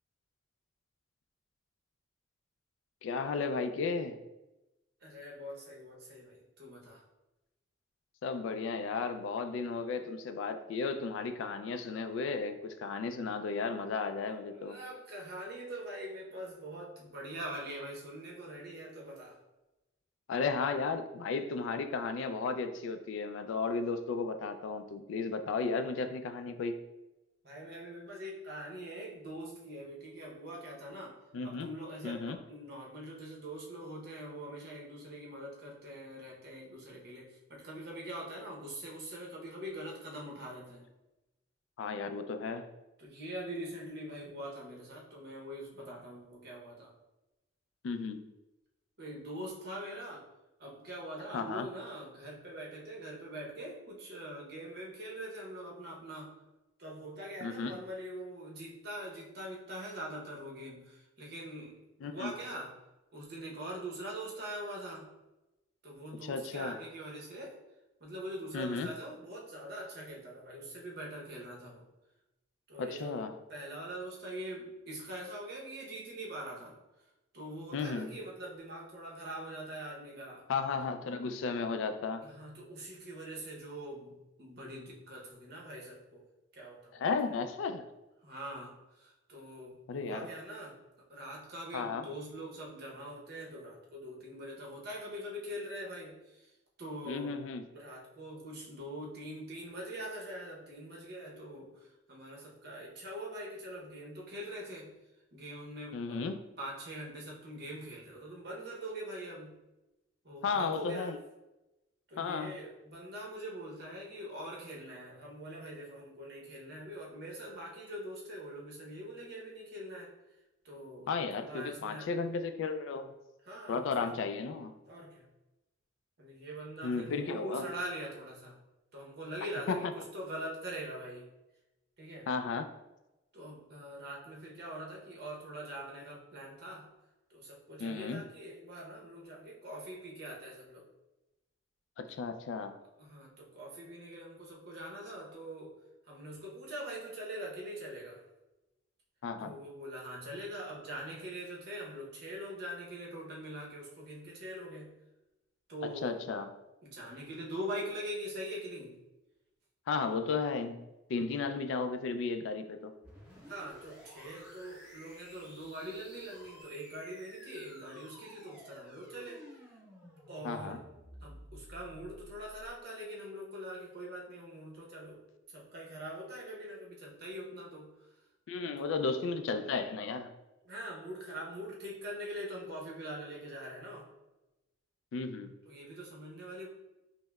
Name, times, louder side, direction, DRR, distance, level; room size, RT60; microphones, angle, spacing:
voice 1, 3.0-4.2 8.2-14.8 20.3-26.8 31.3-31.7 32.0-32.4 41.8-42.7 47.8-48.2 51.3-51.7 57.4-57.8 62.0-62.3 66.2-66.8 68.5-68.9 72.8-73.3 77.7-78.1 80.5-82.2 87.0-87.8 89.9-90.3 91.7-92.1 97.1-97.6 105.9-106.4 110.4-111.2 112.2-112.5 121.1-123.1 123.7-124.8 126.8-127.7 129.7-129.8 132.3-132.7 137.8-138.2 142.0-142.8 149.2-149.6 156.0-156.5 159.9-160.8 161.1-162.9 170.4-170.8 178.5-180.3 185.1-185.5, left 4 dB, 90° left, 8 dB, 0.3 m, -34 dB
voice 2, 5.0-7.0 14.3-19.4 27.4-31.2 31.4-40.9 43.0-46.9 49.0-50.3 50.6-56.4 56.8-62.7 63.1-65.1 65.8-67.5 68.0-71.8 72.7-73.2 73.5-76.8 77.3-80.5 82.2-86.2 86.5-87.1 88.2-90.8 91.1-96.5 96.8-97.5 97.7-105.0 105.3-106.2 106.6-109.6 110.2-111.1 112.1-120.1 120.6-122.3 123.5-124.1 124.9-125.3 126.2-128.6 128.9-131.3 132.0-132.3 133.3-136.9 137.3-140.9 143.0-145.7 146.0-148.2 149.4-155.0 155.7-156.4 156.8-159.0 163.5-169.7 170.3-170.8 171.2-175.2 175.5-178.1 178.8-179.3 180.6-184.1 185.6-186.7, right 1 dB, 55° right, -2 dB, 0.8 m, -43 dB
sound 1, 163.0-172.7, equal, 10° right, 1.3 m, -53 dB
5.3 x 2.0 x 2.3 m, 0.98 s
head